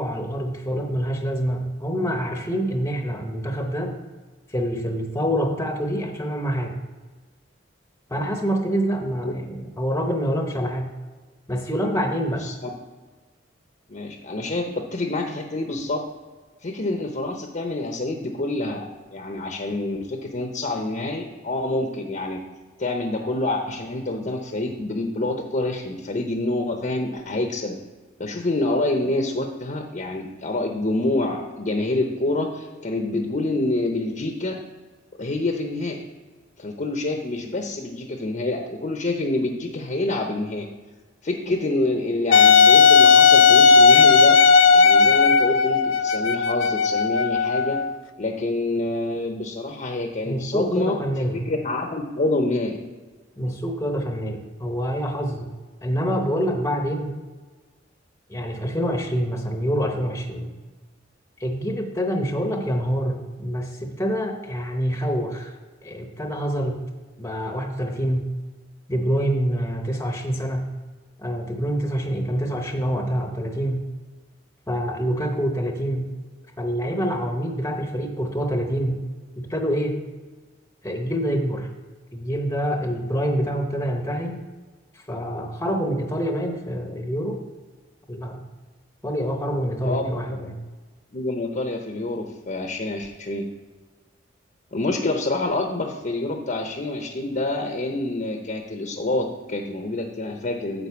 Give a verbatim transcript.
على الارض فاولات ملهاش لازمه. هم عارفين ان احنا المنتخب ده في في الثوره بتاعته دي احنا مش هنعمل معاه حاجه. فانا حاسس مارتينيز لا، ما هو الراجل ما يلامش على حاجه، بس يلام بعدين بقى. بص ماشي، انا شايف بتفق معاك في الحته دي بالظبط. فكره ان فرنسا تعمل الاساليب دي كلها يعني عشان فكره ان انت تصعد النهائي، اه ممكن يعني تعمل ده كله عشان انت قدامك فريق بلغه الكوره رخم، فريق ان هو فاهم هيكسب. بشوف ان اراء الناس وقتها يعني اراء الجموع جماهير الكوره كانت بتقول ان بلجيكا هي في النهائي. كان كله شايف مش بس بلجيكا في النهائي، وكله شايف ان بلجيكا هيلعب النهائي. فكره ان يعني الظروف اللي حصل في نص النهائي ده يعني زي ما انت قلت ممكن تسميه حظ تسميه اي حاجه، لكن بصراحه هي كانت صدمه في فكره عدم وضع النهائي. مش سوء قياده فنيه، هو هي حظ. انما بقول لك بعدين يعني في ألفين وعشرين مثلا يورو ألفين وعشرين الجيل ابتدى، مش هقول لك ينهار، بس ابتدى يعني يخوخ. ابتدى هازارد بقى واحد وثلاثين، دي بروين تسعة وعشرين سنه، دي بروين تسعة وعشرين ايه كان تسعة وعشرين هو وقتها ثلاثين، فلوكاكو ثلاثين، فاللعيبه العواميد بتاعت الفريق كورتوا ثلاثين. ابتدوا ايه الجيل ده يكبر، الجيل ده البرايم بتاعه ابتدى ينتهي، فخرجوا من ايطاليا باين في اليورو. لا ايطاليا اه خرجوا من ايطاليا اتنين واحد باين، من ايطاليا في اليورو في ألفين وعشرين. المشكله بصراحه الاكبر في اليورو بتاع ألفين وعشرين ده ان كانت الاصابات كانت موجوده كتير. انا فاكر ان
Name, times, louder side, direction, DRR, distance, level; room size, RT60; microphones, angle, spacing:
voice 1, 0.0-4.0 4.5-6.8 8.1-10.9 11.5-12.5 50.2-51.4 53.4-55.5 55.8-57.1 58.3-60.5 61.4-65.6 65.8-66.8 67.2-68.3 68.9-70.7 71.2-73.8 74.7-76.1 76.6-79.0 79.4-80.0 80.8-81.7 82.1-84.4 84.9-87.4 88.1-88.5 89.0-90.6, equal, 15° left, 3 dB, 0.9 m, -26 dB
voice 2, 12.4-12.7 13.9-16.0 16.6-22.4 22.8-27.7 28.2-34.6 35.2-36.0 36.6-40.7 41.2-44.4 44.7-47.8 48.2-51.0 51.3-52.8 89.8-90.0 90.3-90.4 91.1-93.5 94.7-100.9, left 2 dB, 40° left, 3 dB, 0.8 m, -27 dB
Wind instrument woodwind instrument, 42.3-47.9, left 5 dB, 90° left, 0.5 m, -15 dB
9.4 x 3.8 x 7.0 m, 1.3 s
head